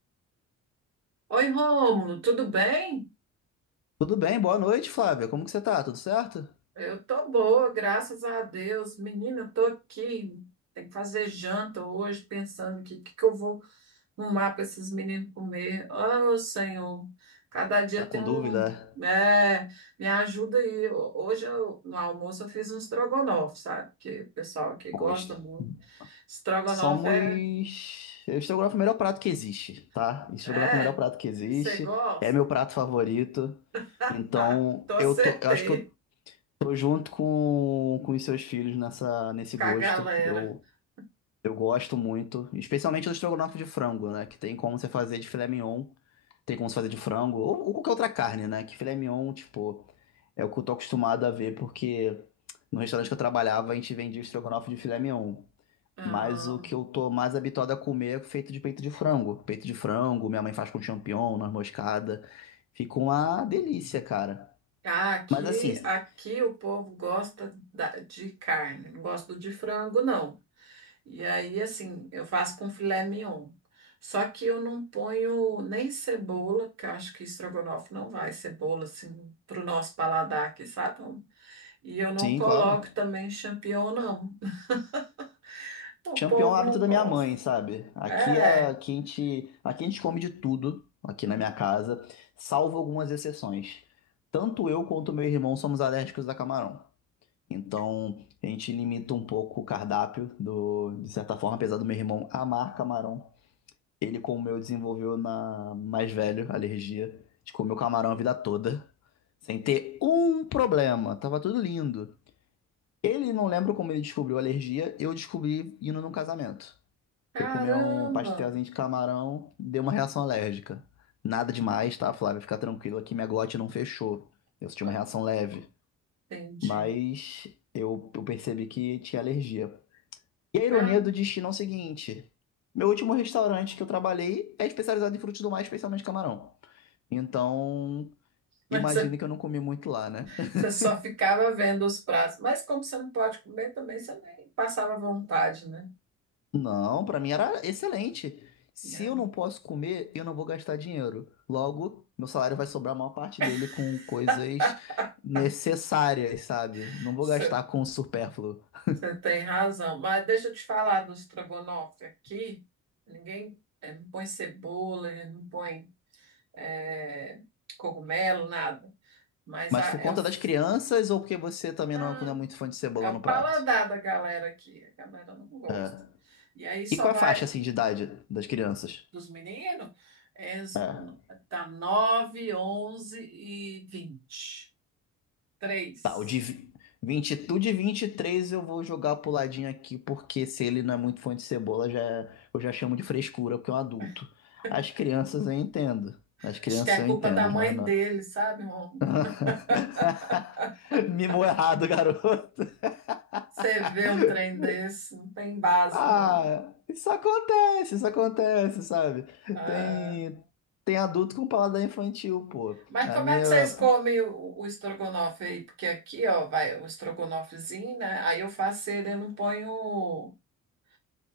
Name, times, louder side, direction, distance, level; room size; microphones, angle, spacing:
voice 1, 1.3-3.0 6.8-10.5 10.8-13.6 14.2-17.1 17.5-18.7 19.0-25.7 26.1-27.4 30.5-31.0 31.6-32.2 33.7-34.6 34.9-35.8 39.6-40.4 56.0-56.7 64.8-70.3 70.7-73.5 74.0-87.2 88.1-88.7 91.3-91.4 117.3-118.5 124.8-124.9 126.3-126.8 130.7-131.1 138.7-139.1 140.3-145.9 148.8-149.2 153.4-154.0 154.3-155.4 156.8-157.1 157.4-157.5 159.0-162.6 163.1-163.5 163.8-165.8 166.6-167.4 167.8-168.9 169.5-170.2 171.9-172.4 173.0-175.8 176.6-177.4 179.1-179.9 180.4-181.1 181.5-184.6 185.6-185.9 194.0-194.1 194.6-194.7 196.4-199.0 199.5-200.1 200.6-200.7 203.6-206.2 209.5-210.2 212.9-220.3, right 3 dB, 60° right, 1.2 m, -29 dB
voice 2, 4.0-6.5 18.1-18.9 24.9-25.8 26.7-31.9 32.2-33.6 34.1-35.8 36.3-36.4 36.6-40.6 41.4-45.9 46.5-49.8 50.4-52.3 52.7-55.4 56.0-64.5 65.3-65.9 82.2-82.8 86.2-93.8 94.3-96.8 97.5-103.3 104.0-107.2 107.5-108.9 109.5-112.1 113.0-116.7 117.4-120.8 121.2-124.2 124.6-125.7 126.6-129.8 130.5-132.2 132.7-136.5 137.1-138.1 138.7-140.9 146.5-148.5 148.8-154.7 155.2-159.0 169.7-173.4 175.7-176.1 176.9-179.0 180.7-181.2 186.0-186.7 187.0-194.3 194.6-196.2 196.4-197.9 199.0-200.6 200.9-204.8 205.9-210.4 210.9-213.7, left 10 dB, 60° left, 0.5 m, -29 dB
2.5 x 2.4 x 3.4 m
cardioid pair, 90°, 30 cm